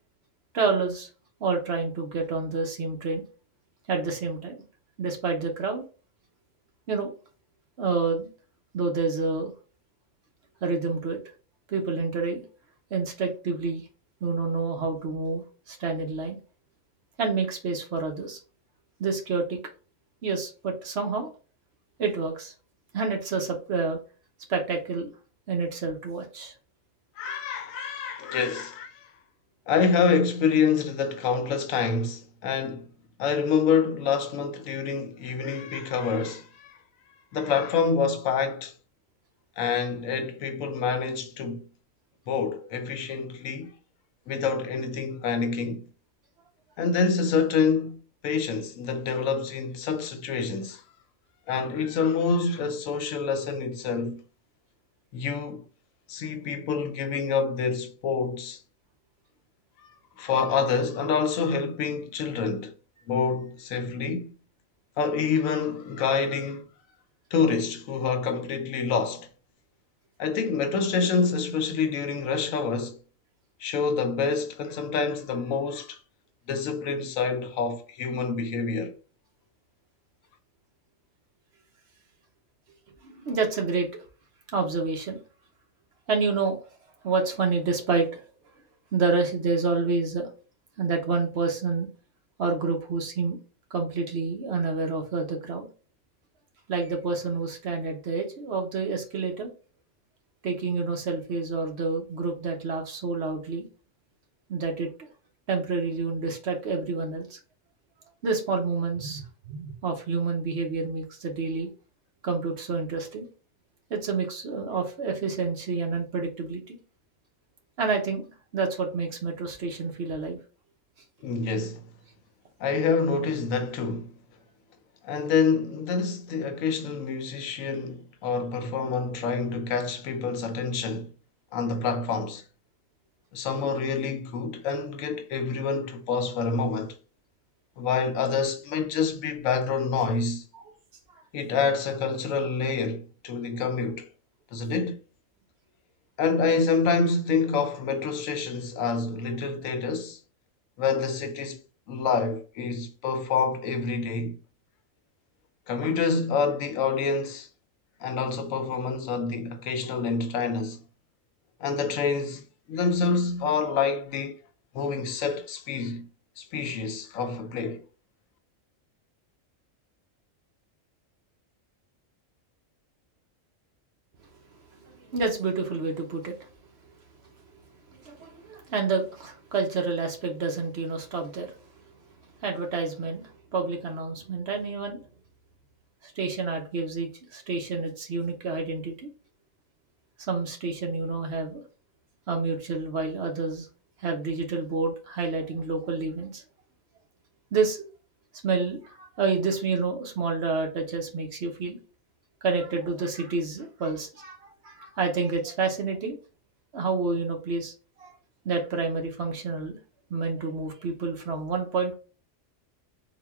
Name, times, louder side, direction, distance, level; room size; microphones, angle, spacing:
voice 1, 0.5-1.1 1.4-3.2 3.9-4.6 5.0-5.8 6.9-7.1 7.8-8.3 8.7-9.5 10.6-11.2 11.7-12.4 12.9-13.8 14.2-16.4 17.2-18.4 19.0-19.6 20.2-21.3 22.0-22.5 22.9-24.0 24.5-25.1 25.5-26.5 83.0-83.9 84.5-85.2 86.1-86.6 87.0-88.2 88.9-90.3 90.8-91.9 92.4-93.4 93.7-95.7 96.7-99.5 100.4-103.7 104.5-105.1 105.5-107.4 108.2-111.7 112.2-113.3 113.9-116.8 117.8-118.2 118.5-120.4 174.8-176.4 177.9-181.5 182.4-185.0 186.0-188.9 190.3-191.6 192.3-193.7 194.0-196.4 197.5-197.8 198.4-201.8 202.4-206.2 206.7-207.7 208.0-208.1 208.4-209.8 210.1-211.9, right 4 dB, 60° right, 1.0 m, -28 dB
voice 2, 27.2-29.1 29.7-32.9 33.2-36.8 37.3-38.7 39.6-41.7 42.3-43.8 44.3-45.9 46.8-48.0 48.2-50.8 51.5-54.2 55.1-55.7 56.1-58.6 60.2-62.7 63.1-64.3 65.0-66.7 67.3-69.3 70.2-73.0 73.6-76.0 76.5-79.0 121.2-121.9 122.6-124.1 125.0-131.1 131.5-132.4 133.3-137.0 137.8-140.4 141.3-144.1 144.5-145.0 146.2-150.2 150.8-151.6 151.9-154.4 155.7-157.5 158.0-160.8 161.6-162.4 162.7-164.4 164.7-166.1 166.4-167.8, left 5 dB, 90° left, 1.0 m, -27 dB
3.9 x 2.2 x 3.5 m
omnidirectional pair, 1.3 m